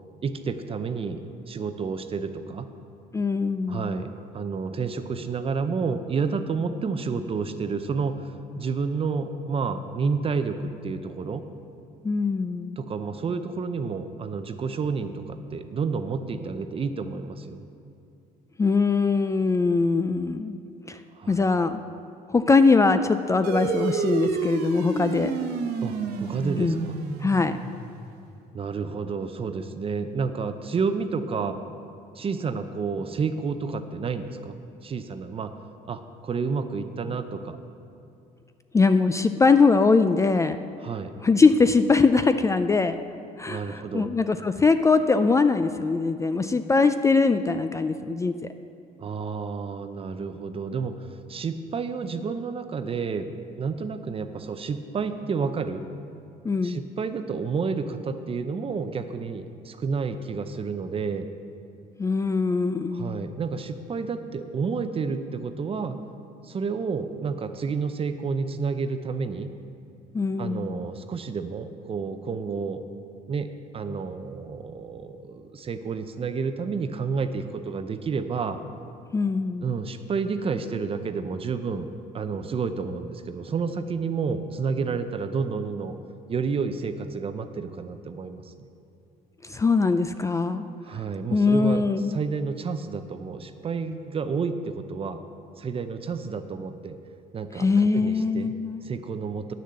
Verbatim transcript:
生きていくために仕事をしてるとか、うはいん。あの転職しながらも嫌だと思っても仕事をしてる、その自分のまあ忍耐力っていうところうん。とかも、そういうところにもあの自己承認とかってどんどん持っていってあげていいと思いますよ。うーん。じゃあ、他にはちょっとアドバイスが欲しいんですけれども、他で。あ、他でうですか。ん。はい。なるほど、そうですね。なんか強みとか小さなこう成功とかってないんですか？小さな、まあ、あ、これうまくいったなとか。いや、もう失敗の方が多いんで、は人生失敗だらけなんで、い。なるほもうど。なんかその成功って思わないですよね、全然。もう失敗してるみたいな感じですよ、人生。ああ、なるほど。でも失敗を自分の中でなんとなくね、やっぱそう失敗ってわかる。うん。失敗だと思える方っていうのも逆に少ない気がするので、うーん。はい、なんか失敗だって思えてるってことは、それをなんか次の成功につなげるために、うあん。の少しでもこう今後ね、あの成功につなげるために考えていくことができれば、うん。うん、失敗理解してるだけでも十分あのすごいと思うんですけど、その先にもつなげられたらどんどんどんどんより良い生活が待ってるかなって思います。そうなんですか。はい、もううそれはー最ん。大のチャンスだと思う。失敗が多いってことは最大のチャンスだと思って、なんか糧にしてへえ。成功のもと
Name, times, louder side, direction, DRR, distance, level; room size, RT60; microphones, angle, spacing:
voice 1, 0.2-2.7 3.7-11.5 12.8-17.6 21.1-21.4 25.8-27.0 28.5-31.6 32.1-34.6 34.8-35.5 35.9-37.6 40.8-41.1 43.5-44.1 49.0-53.3 53.6-55.8 56.6-61.3 62.9-66.0 66.4-69.5 70.4-72.8 73.3-78.6 79.6-86.0 86.3-88.5 90.8-95.2 95.6-97.0 97.3-98.5 98.8-99.5, right 5 dB, 35° right, 9 dB, 0.6 m, -30 dB
voice 2, 3.1-4.0 12.0-12.8 18.6-21.0 21.3-21.8 22.3-25.3 26.6-26.8 27.2-27.6 38.7-40.6 41.2-42.9 43.4-48.4 56.4-56.8 62.0-63.3 70.1-70.8 79.1-79.7 89.5-90.6 91.3-92.2 97.5-98.8, left 4 dB, 20° left, 10 dB, 0.3 m, -22 dB
sound 1, 23.4-28.3, right 4 dB, 75° right, 1.1 m, -30 dB
9.6 x 6.7 x 7.6 m, 2.7 s
cardioid pair, 110°, 17 cm